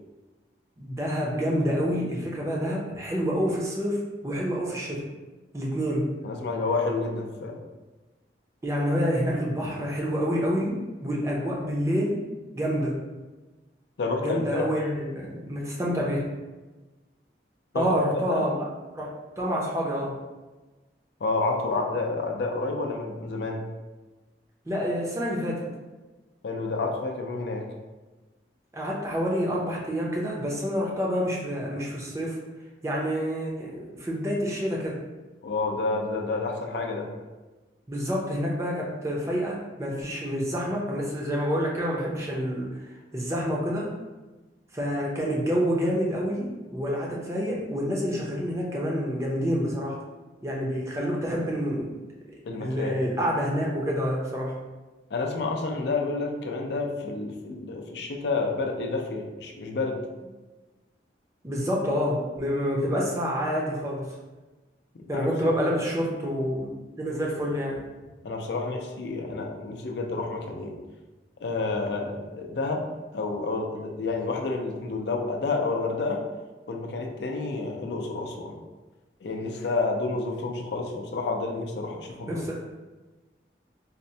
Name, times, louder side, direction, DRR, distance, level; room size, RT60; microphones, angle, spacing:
voice 1, 0.8-5.0 5.5-6.1 8.6-12.2 12.6-13.0 14.2-16.3 17.7-18.7 18.9-19.1 19.4-20.1 24.7-25.7 28.7-32.4 32.8-35.0 37.9-42.9 43.1-43.9 44.7-50.0 50.4-51.9 52.6-54.6 61.4-64.2 65.1-66.7 67.0-67.8 82.3-82.5, equal, 15° right, -4 dB, 0.5 m, -28 dB
voice 2, 6.2-7.6 14.0-14.6 17.7-18.0 18.3-18.4 21.2-23.7 26.4-27.7 35.4-37.1 52.5-52.9 55.1-60.0 64.9-65.3 68.2-70.8 71.4-72.8 73.1-76.2 76.7-78.6 79.2-82.4, left 3 dB, 70° left, 2 dB, 0.4 m, -29 dB
4.2 x 2.1 x 2.7 m, 1.2 s
head